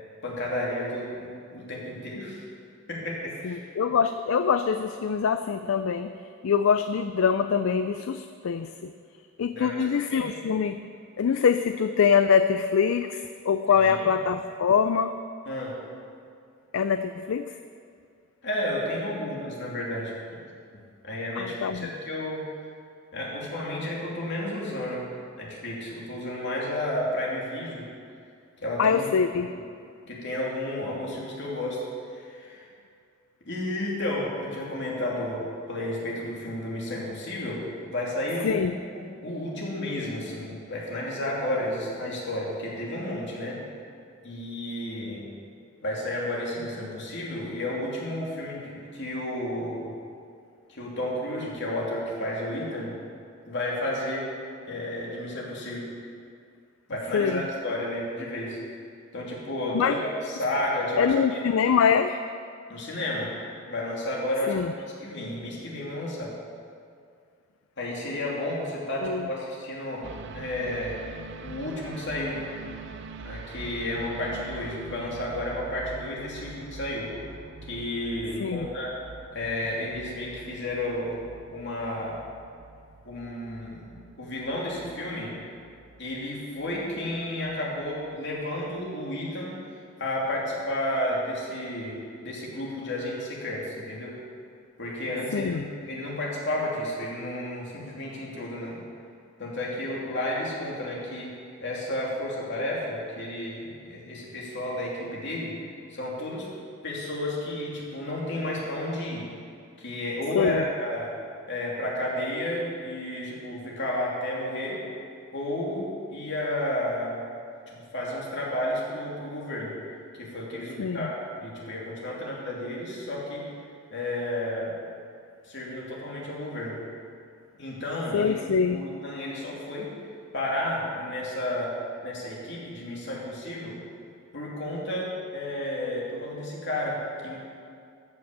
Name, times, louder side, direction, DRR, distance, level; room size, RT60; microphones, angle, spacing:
voice 1, 0.2-2.4 2.9-3.6 9.5-10.2 13.8-14.1 15.4-15.8 18.4-20.1 21.0-22.4 23.1-25.1 25.4-27.8 28.6-29.0 29.5-29.6 30.1-32.7 33.5-38.6 38.9-43.6 44.2-45.3 45.8-49.9 50.7-52.9 53.5-54.3 54.6-55.9 56.9-58.6 59.1-61.4 62.7-63.3 63.7-64.7 65.0-66.3 67.8-70.1 70.3-71.0 71.4-72.4 73.2-77.1 77.7-78.9 79.3-81.1 81.5-82.2 83.0-83.9 84.2-85.4 86.0-89.6 90.0-92.0 92.2-94.1 94.8-98.8 99.4-101.3 101.6-105.5 105.9-106.5 106.8-109.3 109.8-111.1 111.5-114.8 115.3-117.2 117.7-119.8 120.2-123.5 123.9-124.7 125.4-126.8 127.6-128.4 128.7-129.9 130.3-131.8 132.0-133.8 134.3-137.4, left 1 dB, 60° left, -4 dB, 2.9 m, -32 dB
voice 2, 3.4-6.1 6.4-8.9 9.4-10.8 11.2-15.1 16.7-17.5 21.4-21.9 28.8-29.5 38.4-38.8 57.1-57.4 59.7-60.0 61.0-62.2 64.5-64.7 69.0-69.3 78.4-78.7 95.3-95.6 110.3-110.6 120.8-121.1 128.1-128.8, left 6 dB, 75° left, 10 dB, 0.4 m, -24 dB
sound 1, 70.0-88.4 88.8-88.9, right 4 dB, 60° right, 0.6 m, -45 dB
14.0 x 6.2 x 7.2 m, 2.3 s
head